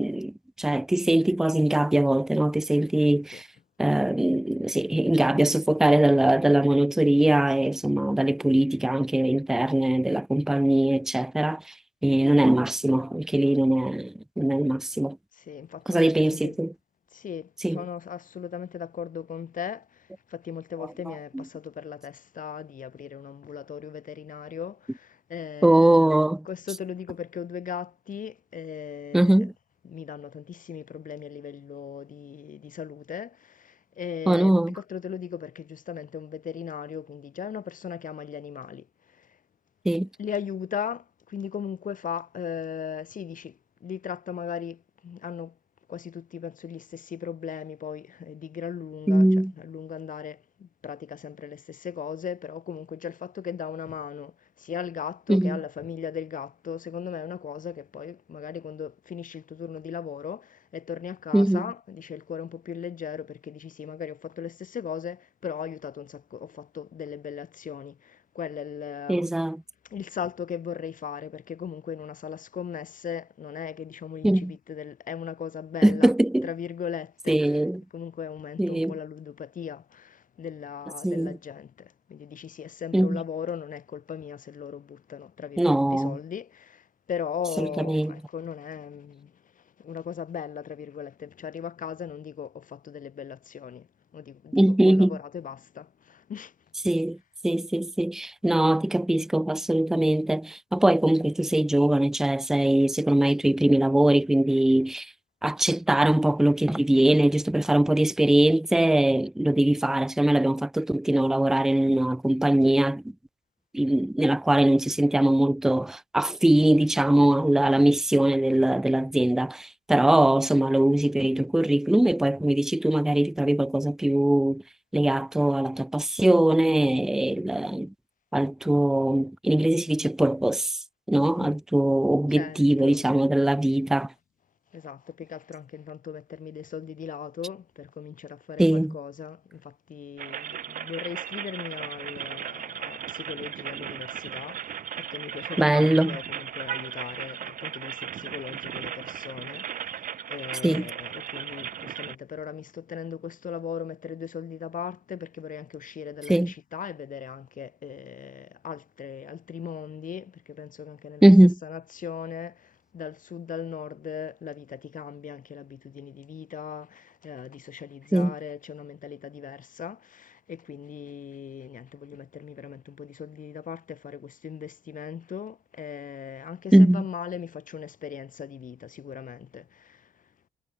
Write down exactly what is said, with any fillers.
eh, cioè ti senti quasi in gabbia a volte, no? Ti senti ehm, sì, in gabbia, a soffocare dalla, dalla monotonia e insomma dalle politiche anche interne della compagnia, eccetera. E non è il massimo, anche lì non è, non è il massimo. Sì, infatti Cosa ne sono... pensi tu? Sì, Sì. sono assolutamente d'accordo con te. Infatti molte volte mi è passato per la testa di aprire un ambulatorio veterinario. Eh, Oh, questo te lo dico perché ho due gatti e mhm. mi danno tantissimi problemi a livello di, di salute. Oh E più che no, altro te lo dico perché giustamente un veterinario, quindi già è una persona che ama gli animali, sì, li aiuta, quindi comunque fa, eh, sì, dici, li tratta magari, hanno quasi tutti, penso, gli stessi problemi, poi eh, di gran lunga, cioè mm, a lungo andare pratica sempre le stesse cose, però comunque già il fatto che dà una mano sia al gatto che mhm, alla famiglia del gatto, secondo me è una cosa che poi magari quando finisci il tuo turno di lavoro e torni a mhm, casa, dici, il cuore un po' più leggero perché dici sì, magari ho fatto le stesse cose, però ho aiutato un sacco, ho fatto delle belle azioni. Quello è il, esatto. il salto che vorrei fare, perché comunque in una sala scommesse non è che diciamo Mm. l'incipit del, è una cosa bella, tra virgolette, Sì, comunque aumenta un po' sì, la ludopatia della, della sì. gente. Quindi dici sì, è sempre un Mm. lavoro, non è colpa mia se loro buttano, tra virgolette, i No, soldi, però assolutamente. ecco, non è una cosa bella, tra virgolette. Cioè arrivo a casa e non dico ho fatto delle belle azioni, o dico, dico ho lavorato e basta. Sì, sì, sì, sì, no, ti capisco assolutamente, ma poi comunque tu sei giovane, cioè sei secondo me ai tuoi primi lavori, quindi accettare un po' quello che ti viene, giusto per fare un po' di esperienze, lo devi fare, secondo me l'abbiamo fatto tutti, no? Lavorare in una compagnia in- nella quale non ci sentiamo molto affini, diciamo, alla, alla missione del- dell'azienda, però insomma lo usi per il tuo curriculum e poi come dici tu magari ti trovi qualcosa più legato alla tua passione, e il- al tuo, in inglese si dice purpose, no? Al tuo obiettivo, Certo. diciamo, della vita. Esatto, più che altro anche intanto mettermi dei soldi di lato per cominciare a fare Sì, qualcosa. Infatti vorrei iscrivermi al- a psicologia all'università perché mi piacerebbe bello, anche comunque aiutare dal punto di vista psicologico le persone. sì, E, e quindi giustamente per ora mi sto tenendo questo lavoro, mettere due soldi da parte perché vorrei anche uscire dalla mia sì, città e vedere anche eh, altre- altri mondi, perché penso che anche nella mhm, stessa nazione dal sud al nord la vita ti cambia, anche le abitudini di vita, eh, di sì, socializzare, c'è una mentalità diversa e quindi niente, voglio mettermi veramente un po' di soldi da parte e fare questo investimento e anche se va mhm. male mi faccio un'esperienza di vita sicuramente.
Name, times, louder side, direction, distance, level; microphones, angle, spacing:
voice 1, 0.0-3.5 3.8-11.6 12.0-15.2 15.9-16.7 17.6-17.8 25.6-26.5 29.1-29.5 34.3-34.7 39.9-40.1 49.1-49.5 55.3-55.6 61.3-61.6 69.1-69.6 74.2-74.5 75.8-76.5 77.3-77.8 78.6-78.9 81.0-81.4 82.9-83.2 85.6-86.2 87.6-88.1 94.5-95.2 96.8-97.2 97.4-105.1 105.4-113.0 113.7-124.6 124.9-127.9 128.3-130.8 131.1-134.1 138.6-138.9 145.6-146.2 150.6-150.9 156.3-156.5 161.2-161.5 168.1-168.3 176.7-177.0, right 1 dB, 5° right, 0.5 m, -21 dB
voice 2, 15.3-16.6 17.1-26.1 26.4-29.5 29.8-39.4 40.2-45.6 45.9-69.3 69.8-76.1 76.4-77.6 77.9-96.5 131.2-131.6 132.3-133.1 134.7-161.3 161.6-180.3, left 8 dB, 55° left, 4.0 m, -38 dB
sound 1, 140.2-152.2, right 9 dB, 60° right, 1.5 m, -36 dB
cardioid pair, 75°, 16 cm